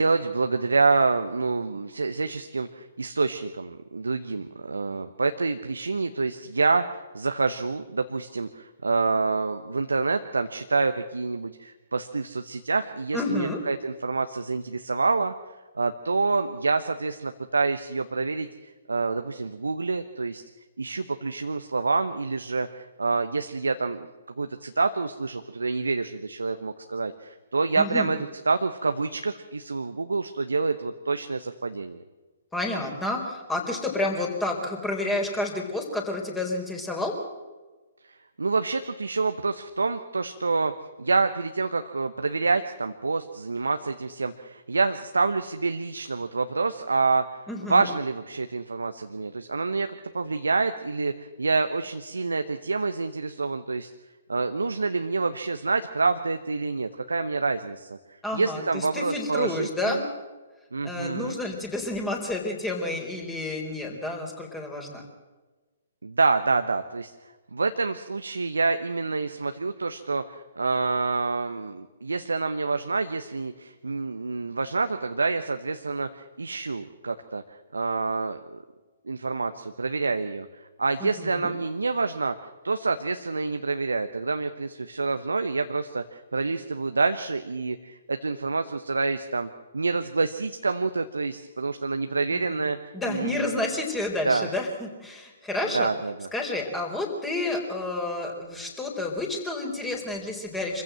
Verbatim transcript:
делать благодаря, ну, вся всяческим источникам другим. Э, по этой причине, то есть я захожу, допустим, э, в интернет, там читаю какие-нибудь посты в соцсетях, и если меня Мгм. какая-то информация заинтересовала, э, то я, соответственно, пытаюсь ее проверить, э, допустим, в "Гугле", то есть ищу по ключевым словам, или же, э, если я там какую-то цитату услышал, которую я не верю, что этот человек мог сказать, то я прямо Мгм. эту цитату в кавычках вписываю в "Гугл", что делает вот точное совпадение. Понятно. А ты что, прям вот так проверяешь каждый пост, который тебя заинтересовал? Ну, вообще, тут еще вопрос в том, то что я перед тем, как, э, проверять там пост, заниматься этим всем, я ставлю себе лично вот вопрос: а Мгм. важна ли вообще эта информация для меня? То есть она на меня как-то повлияет или я очень сильно этой темой заинтересован? То есть, э, нужно ли мне вообще знать, правда это или нет? Какая мне разница? Если Ага, то там есть ты вопрос фильтруешь, да? положительный. Э, нужно ли Мгм. тебе заниматься этой темой или нет, да? Насколько она важна? Да, да, да. То есть в этом случае я именно и смотрю то, что, ам, если она мне важна, если н важна, то тогда я, соответственно, ищу как-то, а, информацию, проверяю ее. А если она Мгм. мне не важна, то, соответственно, и не проверяю. Тогда мне, в принципе, всё равно, и я просто пролистываю дальше и эту информацию стараюсь там не разгласить кому-то, то есть потому что она Мгм. непроверенная, Да, не и разносить её дальше, да. да? Хорошо. Да-да-да. Скажи, а вот ты, э, что-то вычитал интересное для себя, реш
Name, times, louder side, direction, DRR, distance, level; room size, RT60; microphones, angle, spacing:
voice 1, 0.0-15.3 15.7-18.5 18.9-20.4 20.8-24.1 24.4-28.2 28.5-32.0 38.4-40.7 41.0-47.2 47.7-53.9 54.3-58.0 58.3-60.0 60.7-61.4 66.0-67.1 67.5-77.4 77.7-78.6 79.1-80.5 80.8-82.3 82.6-92.8 93.1-93.6 94.2-94.5 95.7-96.3, right 3 dB, 75° right, 8 dB, 1.0 m, -27 dB
voice 2, 13.1-13.6 27.8-28.1 32.5-37.2 47.5-47.9 58.2-60.0 60.8-65.0 81.0-81.5 92.3-92.6 92.9-95.9 96.3-100.8, left 2 dB, 10° left, 1 dB, 4.1 m, -30 dB
25.5 x 15.5 x 7.6 m, 1.2 s
figure-of-eight pair, 125°, 0 cm